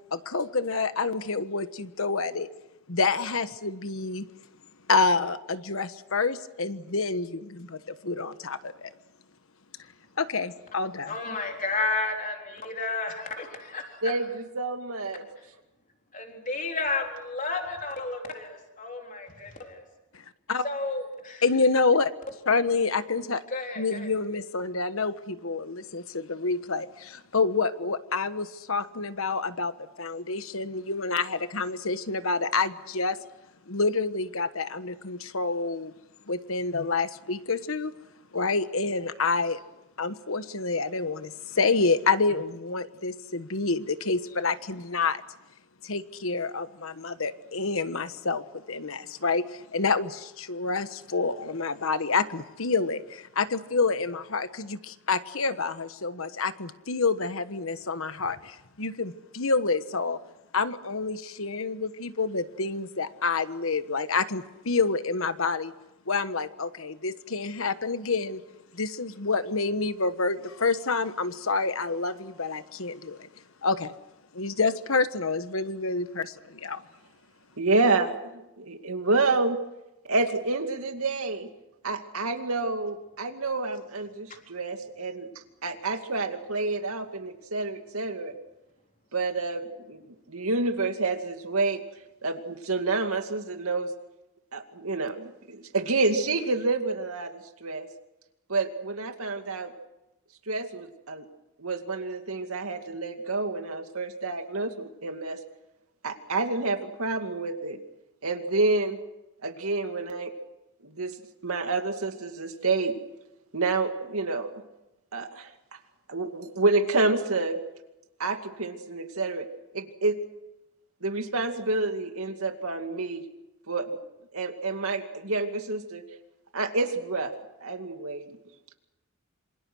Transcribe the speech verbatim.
a coconut, I don't care what you throw at it, that has to be uh, addressed first, and then you can put the food on top of it. Okay, all done. Oh my God, Anita. Thank you so much. Anita, I'm loving all of this. Oh my goodness. Uh, so, and you know what, Charlene, I can tell you and Miss Linda, I know people will listen to the replay, but what, what I was talking about, about the foundation, you and I had a conversation about it. I just literally got that under control within the last week or two, right? And I, unfortunately, I didn't want to say it. I didn't want this to be the case, but I cannot take care of my mother and myself with M S, right? And that was stressful on my body. I can feel it. I can feel it in my heart because you, I care about her so much. I can feel the heaviness on my heart. You can feel it. So I'm only sharing with people the things that I live. Like I can feel it in my body where I'm like, okay, this can't happen again. This is what made me revert the first time. I'm sorry. I love you, but I can't do it. Okay. It's just personal. It's really, really personal, y'all. Yeah. Well, at the end of the day, I, I know I know I'm under stress, and I, I try to play it up and et cetera, et cetera. But uh, the universe has its way. Uh, so now my sister knows, uh, you know, again, she can live with a lot of stress. But when I found out stress was a was one of the things I had to let go when I was first diagnosed with M S. I, I didn't have a problem with it. And then again, when I, this, my other sister's estate, now, you know, uh, when it comes to occupants and et cetera, it, it, the responsibility ends up on me for, and, and my younger sister, I, it's rough anyway.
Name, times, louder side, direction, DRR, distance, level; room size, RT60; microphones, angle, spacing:
voice 1, 0.1-2.5 2.9-4.3 4.9-8.9 10.2-11.1 20.1-20.2 20.5-20.6 21.4-22.1 22.5-23.4 23.8-29.7 30.0-33.2 33.7-35.9 36.3-37.9 38.3-39.6 40.0-45.2 45.8-60.2 60.5-65.7 66.1-68.4 68.7-73.3 73.6-73.9 74.3-76.8, left 4 dB, 70° left, 11 dB, 1.3 m, -28 dB
voice 2, 11.1-14.2 15.4-15.5 16.1-19.8 20.6-21.4 23.5-24.1 84.3-84.4, left 3 dB, 40° left, 2 dB, 4.0 m, -32 dB
voice 3, 14.0-15.2 77.6-79.6 80.0-81.5 81.8-85.3 85.6-88.3 89.1-90.0 90.3-91.8 92.2-93.9 94.5-97.9 98.5-99.7 100.5-101.3 101.6-105.4 106.0-107.8 108.2-109.0 109.4-110.3 110.8-111.2 111.4-113.0 113.5-114.6 115.1-115.5 116.1-117.6 118.2-119.5 119.7-120.2 121.0-123.2 123.7-124.0 124.3-126.0 126.5-127.3 127.6-128.4, right 3 dB, 80° right, 6 dB, 2.4 m, -28 dB
27.5 x 26.0 x 6.3 m, 0.94 s
head